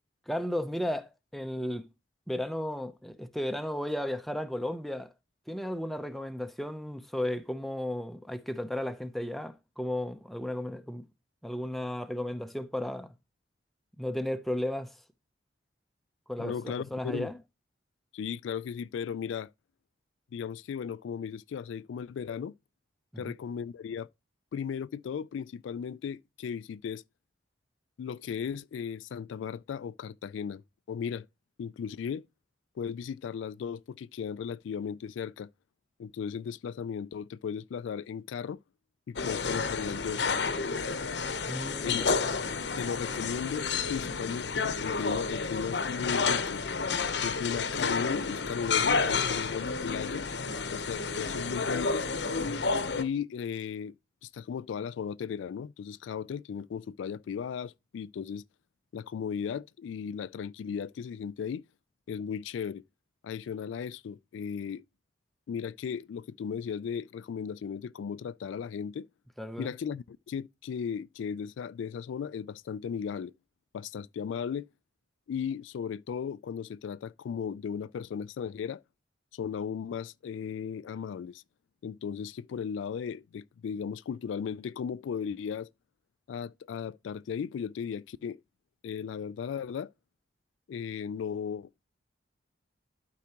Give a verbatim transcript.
Carlos, mira, el verano, este verano voy a viajar a Colombia. ¿Tienes alguna recomendación sobre cómo hay que tratar a la gente allá? ¿Cómo alguna, come- com- alguna recomendación para no tener problemas con la Claro, pers- las claro, personas Pedro. allá? Sí, claro que sí, Pedro. Mira, digamos que, bueno, como me dices que vas a ir como el verano, te Ujú. recomendaría primero que todo, principalmente, que visites lo que es eh, Santa Marta o Cartagena. O mira, inclusive puedes visitar las dos porque quedan relativamente cerca. Entonces, en desplazamiento te puedes desplazar en carro y puedes conocer las dos. Mm. En- Te lo recomiendo principalmente porque el clima, el clima es muy rico. Es un clima cálido, es caluroso, es cerca a la playa, las temperaturas son muy buenas y eh, está como toda la zona hotelera, ¿no? Entonces cada hotel tiene como su playa privada y entonces la comodidad y la tranquilidad que se siente ahí es muy chévere. Adicional a eso, eh, mira que lo que tú me decías de recomendaciones de cómo tratar a la gente, Claro, mira claro. que la gente que, que, que es de esa, de esa zona es bastante amigable, bastante amable y sobre todo cuando se trata como de una persona extranjera, son aún más eh, amables. Entonces, que por el lado de, de- de, digamos, culturalmente, ¿cómo podrías a- adaptarte ahí? Pues yo te diría que eh, la verdad, la verdad, eh, no,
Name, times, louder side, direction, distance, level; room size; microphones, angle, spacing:
voice 1, 0.3-1.9 2.3-5.1 5.5-11.1 11.4-13.1 14.0-15.0 16.3-17.4 23.1-23.3 41.5-42.1 69.4-69.7, left 1 dB, ahead, 0.6 m, -34 dB
voice 2, 16.4-17.3 18.1-19.5 20.3-22.5 23.2-24.1 24.5-27.0 28.0-30.6 30.9-31.3 31.6-32.2 32.8-35.5 36.0-38.6 39.1-40.3 41.8-42.2 42.8-46.7 47.2-50.3 50.7-52.1 52.9-53.9 54.2-58.4 58.9-61.6 62.1-62.8 63.2-64.8 65.5-69.1 69.6-73.3 73.7-74.7 75.3-78.8 79.3-81.4 81.8-85.7 86.3-88.4 88.8-89.9 90.7-91.7, left 7 dB, 85° left, 0.3 m, -36 dB
sound 1, 39.2-53.0, left 4 dB, 65° left, 0.8 m, -30 dB
12.0 x 4.7 x 2.9 m
head